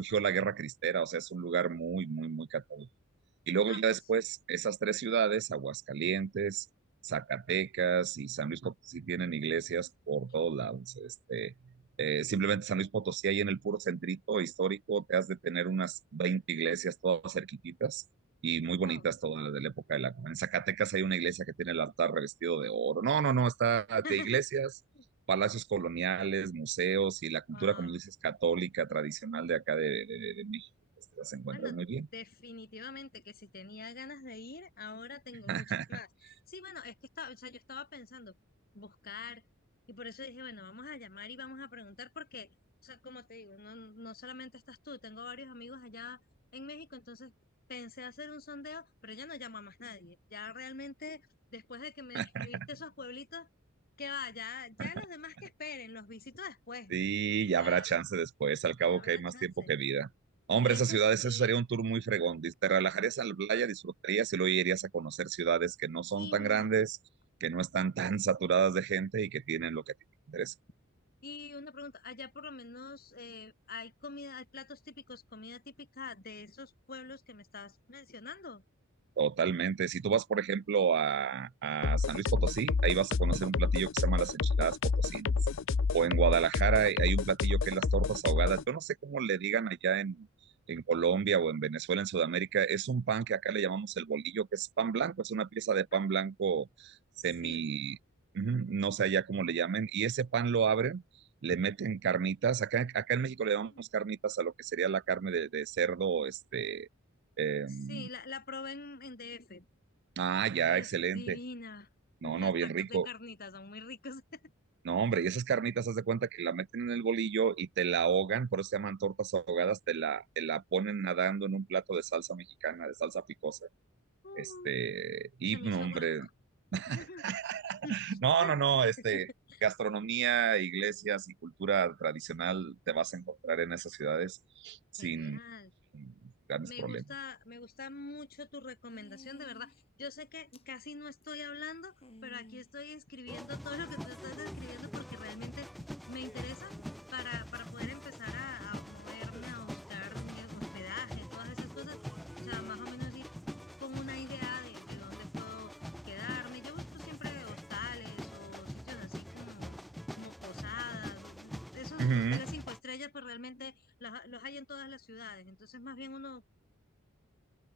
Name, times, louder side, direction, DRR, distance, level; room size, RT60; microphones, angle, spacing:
voice 1, 0.0-2.9 3.5-6.7 7.0-11.5 12.0-18.0 18.4-24.7 25.3-30.7 31.2-32.1 35.5-35.9 52.1-52.7 54.8-54.9 56.9-60.1 60.5-67.0 67.4-69.9 70.3-70.5 79.2-85.3 85.9-90.3 90.7-97.0 97.2-98.0 98.3-101.0 101.4-106.9 107.4-108.1 110.2-111.4 112.2-113.1 114.8-123.6 124.4-126.3 126.7-129.3 129.6-135.4 135.9-136.1 136.5-137.0 162.0-162.4, right 7 dB, 55° right, 0.4 m, -31 dB
voice 2, 24.0-24.4 25.0-25.1 27.5-28.0 31.5-31.8 32.1-36.1 36.5-38.4 38.7-39.4 39.9-42.5 42.8-46.2 46.5-47.3 47.7-51.2 51.5-53.5 54.0-57.0 57.5-57.9 58.9-59.7 60.6-61.6 66.2-66.7 71.2-78.6 86.1-86.3 95.9-96.0 97.4-97.6 107.9-109.6 110.7-111.9 112.2-114.5 124.2-124.7 125.5-126.3 126.9-127.3 127.8-128.5 129.1-129.2 135.0-135.7 136.7-139.7 140.0-142.0 142.2-145.7 146.1-146.8 147.1-152.0 152.4-153.3 153.8-155.7 156.1-159.8 160.2-166.4, left 4 dB, 45° left, 4.2 m, -45 dB
sound 1, 81.8-88.6, left 4 dB, 65° left, 0.5 m, -29 dB
Mindy Sounds, 137.7-137.8 138.9-139.8 140.5-140.7 141.2-141.3 141.7-142.7 143.7-143.8 144.3-144.5 146.3-146.5 147.6-148.4 150.4-151.0 152.6-152.8 154.8-155.1, left 1 dB, 30° left, 2.8 m, -56 dB
sound 2, 143.3-162.8, equal, ahead, 2.7 m, -45 dB
open air
head